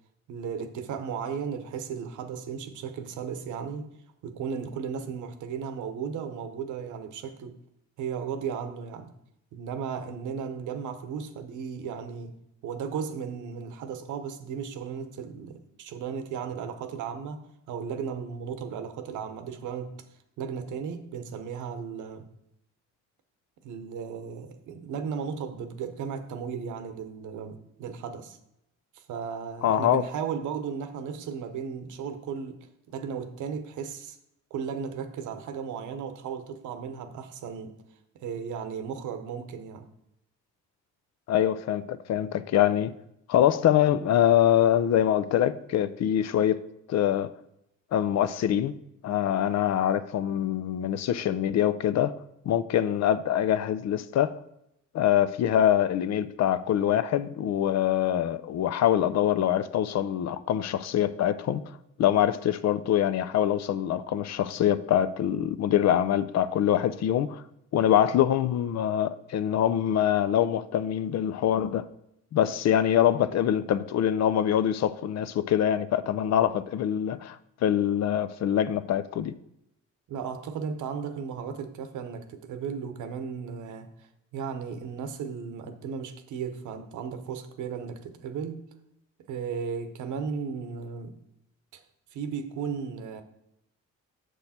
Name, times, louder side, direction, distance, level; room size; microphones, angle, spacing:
voice 1, 0.3-3.9 4.2-7.6 8.0-9.1 9.5-12.4 12.6-20.0 20.4-22.3 23.6-28.4 28.9-34.2 34.5-37.8 38.1-39.9 80.1-88.7 89.3-91.2 91.7-91.8 92.1-93.2, right 6 dB, 80° right, 0.9 m, -35 dB
voice 2, 29.6-30.0 41.3-42.9 43.3-46.6 46.9-47.3 47.9-48.7 49.0-52.2 52.5-54.4 54.9-61.6 62.0-67.4 67.7-71.8 72.3-77.4 77.6-79.3, left 10 dB, 60° left, 0.5 m, -24 dB
6.7 x 6.3 x 4.3 m
cardioid pair, 90°, 30 cm